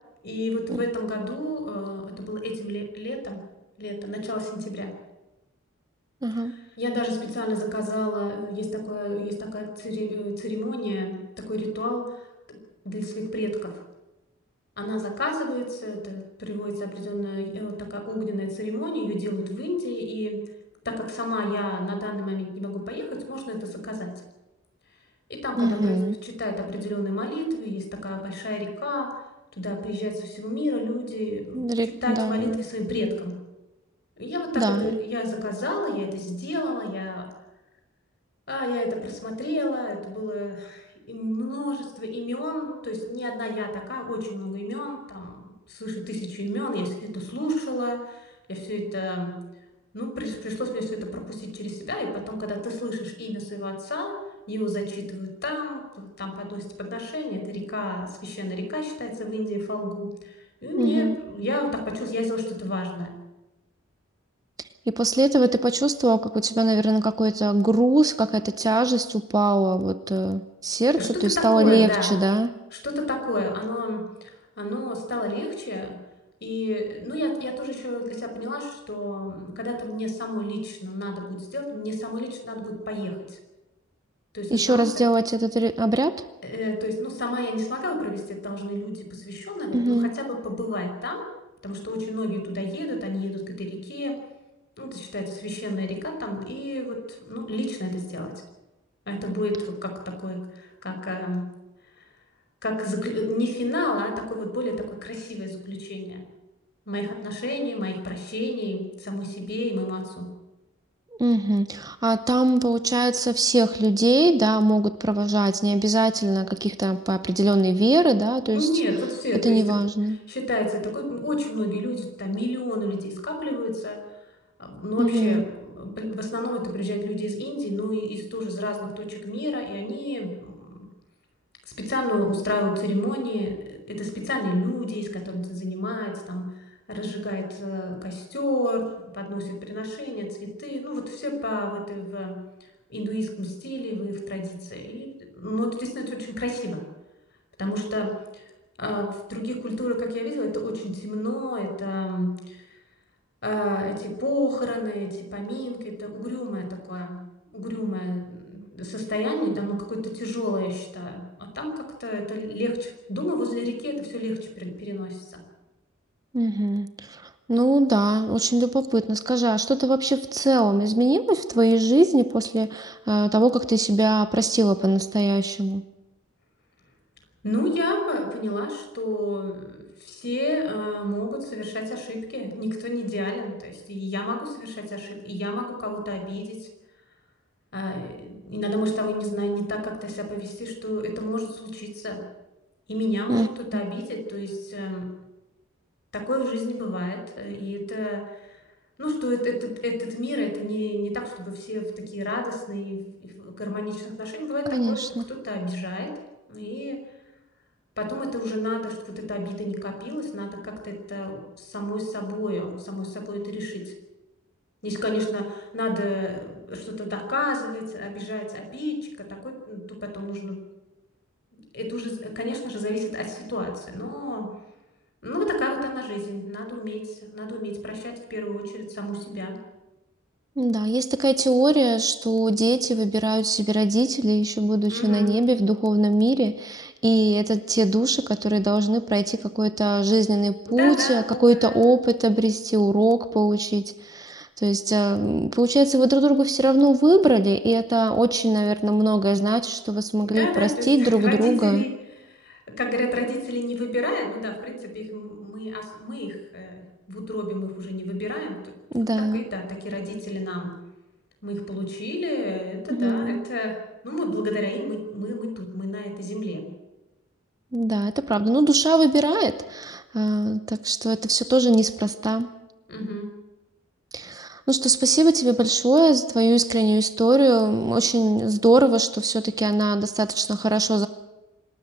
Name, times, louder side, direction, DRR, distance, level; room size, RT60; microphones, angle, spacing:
voice 1, 0.2-3.4 3.8-4.9 6.3-12.0 12.5-12.6 12.8-13.7 14.8-20.4 20.9-24.1 25.3-29.1 29.6-31.7 32.0-33.3 34.2-37.3 38.5-48.2 48.5-49.4 49.9-54.2 54.5-60.1 60.6-63.1 71.0-72.1 72.8-76.0 76.4-83.2 84.3-84.9 86.4-91.2 91.6-94.2 94.8-98.3 99.1-101.4 102.6-106.2 106.9-110.3 118.5-119.7 120.3-124.0 124.6-130.7 131.8-136.5 136.9-142.4 142.9-146.8 147.6-148.4 148.8-152.6 153.4-157.2 157.5-165.4 177.4-186.7 187.7-192.2 192.9-195.0 196.1-198.2 199.0-206.1 206.5-207.0 208.0-213.9 214.8-220.6 221.5-224.5 225.2-229.6 234.9-235.3 240.7-241.8 250.2-251.9 252.4-258.7 259.2-260.7 261.4-263.8 264.0-266.7 272.9-273.3, left 1 dB, 55° left, 5 dB, 5.3 m, -30 dB
voice 2, 6.2-6.5 25.6-26.2 31.5-32.6 34.6-35.0 60.8-61.2 64.9-72.5 84.5-86.2 89.7-90.1 111.2-118.7 119.4-120.2 125.0-125.4 166.3-175.8 193.3-193.5 193.7-193.8 204.7-205.2 230.6-251.8 258.9-259.5 262.9-263.4 267.7-272.5 274.1-281.1, right 2 dB, 20° right, 12 dB, 0.7 m, -21 dB
26.5 x 13.0 x 9.0 m, 1.0 s
head